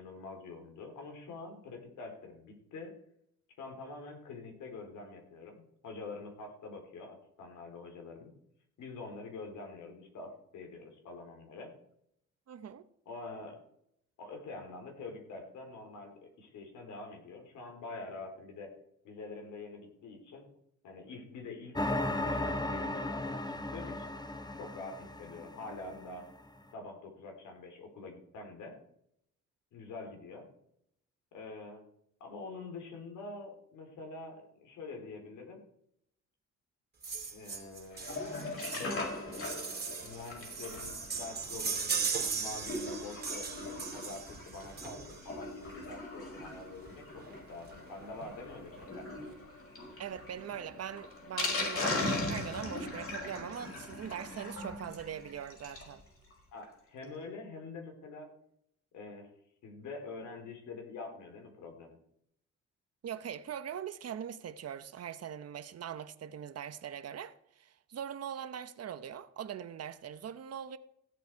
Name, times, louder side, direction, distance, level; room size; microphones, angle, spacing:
voice 1, 0.0-3.0 3.6-8.3 8.8-11.7 13.1-13.6 14.2-18.7 19.0-20.4 20.8-24.1 24.6-26.3 26.7-28.8 29.7-30.5 31.3-31.8 32.2-35.6 37.3-38.1 38.7-39.0 39.8-49.1 56.5-58.3 58.9-59.3 59.6-62.0, left 3 dB, 80° left, 3.9 m, -46 dB
voice 2, 12.5-12.8 50.0-56.0 63.0-70.8, right 9 dB, 55° right, 1.0 m, -42 dB
sound 1, 21.7-26.2, left 1 dB, 15° left, 1.0 m, -36 dB
sound 2, 37.0-45.4 46.4-46.5 46.9-47.0 47.2-47.3 47.7-48.3 48.8-48.9, right 5 dB, 35° right, 2.9 m, -38 dB
Sink (filling or washing), 37.9-56.0 56.3-56.4 56.6-56.7 57.0-57.1, left 2 dB, 45° left, 5.5 m, -40 dB
16.5 x 7.9 x 4.7 m
cardioid pair, 90°, 30 cm